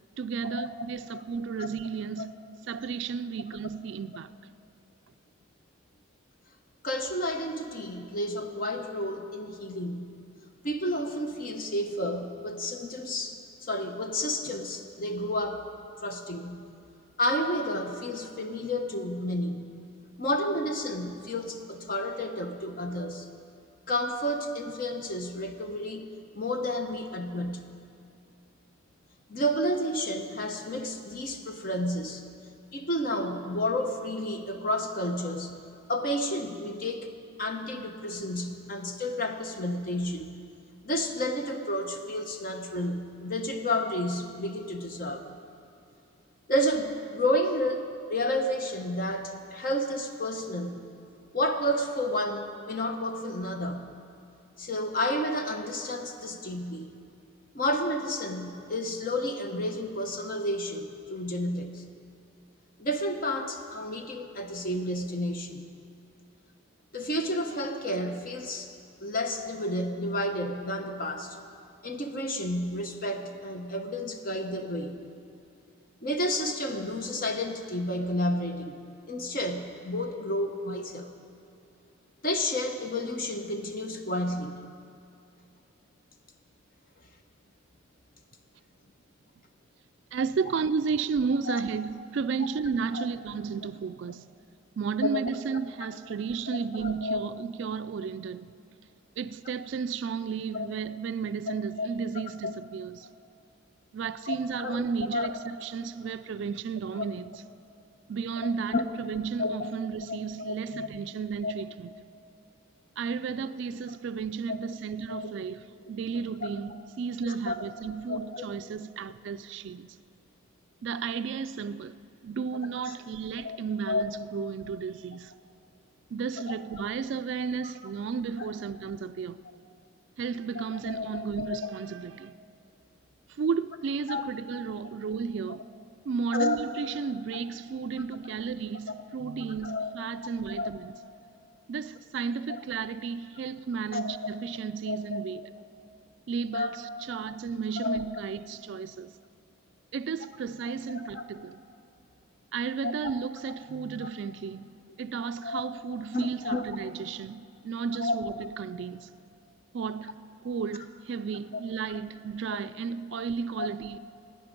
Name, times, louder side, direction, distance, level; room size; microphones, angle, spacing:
voice 1, 0.2-2.4 2.7-4.3 90.1-94.3 94.8-98.5 99.2-103.1 103.9-107.3 108.1-111.9 113.0-115.6 115.9-119.9 120.8-121.9 122.2-125.3 126.1-129.4 130.2-132.3 133.4-135.7 136.1-140.9 141.7-145.4 146.3-149.1 149.9-151.6 152.5-154.7 155.0-159.1 159.7-160.2 160.4-164.0, right 5 dB, 60° right, 0.3 m, -33 dB
voice 2, 6.8-10.1 10.6-15.7 16.0-16.6 17.2-19.6 20.2-23.3 23.9-27.6 29.3-32.2 32.7-35.5 35.9-37.1 37.4-40.4 40.8-45.2 46.5-50.8 51.3-53.8 54.6-57.0 57.5-61.8 62.8-65.6 66.9-68.7 69.0-71.4 71.8-75.0 76.0-78.8 79.1-81.1 82.2-84.6 91.4-91.6 92.9-93.0 95.1-95.2 96.5-97.2 100.5-100.7 101.5-101.9 102.4-102.5 104.3-104.8 105.1-105.4 107.0-107.1 108.4-108.8 109.4-109.7 110.1-110.9 111.4-111.5 114.5-114.6 115.1-115.3 116.4-116.5 117.2-117.6 118.1-118.5 122.9-123.0 123.4-123.6 123.9-124.0 126.5-126.6 130.5-131.7 134.1-134.2 136.3-136.6 139.6-140.0 140.6-140.7 142.5-142.6 143.9-144.2 144.9-145.2 146.5-146.7 147.8-148.0 150.9-151.2 152.8-152.9 154.0-154.1 155.4-155.8 156.1-156.7 158.0-158.2 161.5-161.6 163.6-163.7, left 1 dB, 45° left, 0.9 m, -31 dB
16.0 x 9.7 x 5.2 m
head